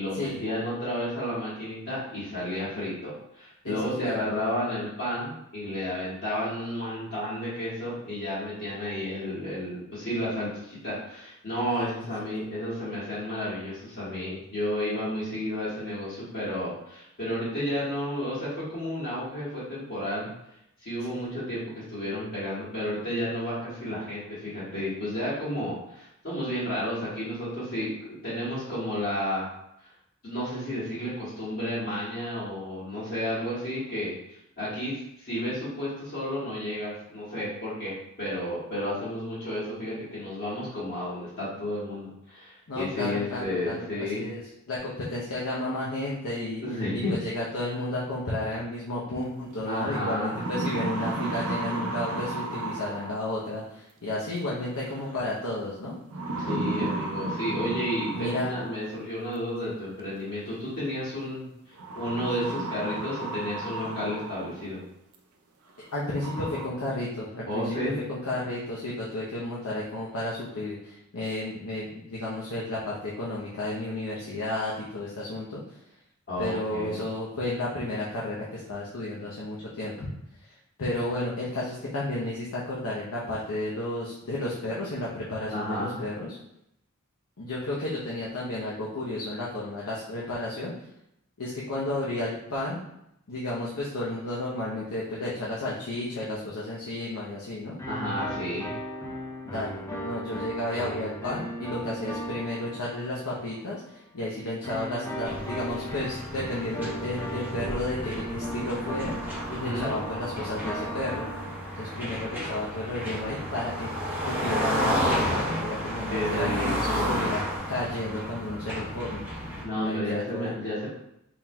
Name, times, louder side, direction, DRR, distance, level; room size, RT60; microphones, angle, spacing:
voice 1, 0.0-20.3 20.8-29.5 30.2-34.1 34.6-44.3 46.6-47.1 49.7-50.4 56.4-64.8 67.5-68.0 76.3-77.0 85.5-86.0 97.9-98.7 109.5-109.9 116.1-117.3 119.6-120.9, left 1 dB, 45° left, -10 dB, 1.5 m, -32 dB
voice 2, 3.6-4.4 11.7-11.9 21.1-21.3 42.7-44.4 44.7-46.6 46.9-55.9 58.1-58.5 59.6-59.7 62.2-62.3 65.9-75.6 76.4-80.1 80.8-86.4 87.4-90.7 91.4-92.8 93.3-97.8 99.5-109.2 109.6-111.3 111.8-113.9 114.2-117.4 117.7-119.2 119.7-120.5, left 1 dB, 80° left, -6 dB, 0.8 m, -32 dB
sound 1, 49.5-49.6 50.1-53.5 54.9-55.3 56.1-58.9 60.2-60.3 61.8-64.7 65.1-65.2 65.8-65.9 66.1-66.7, right 2 dB, 75° right, 0.5 m, -33 dB
sound 2, 97.8-103.6 104.6-112.0, equal, 10° left, 0.4 m, -37 dB
sound 3, 105.2-119.6, equal, 10° right, 0.9 m, -32 dB
4.4 x 3.8 x 2.2 m, 0.79 s
head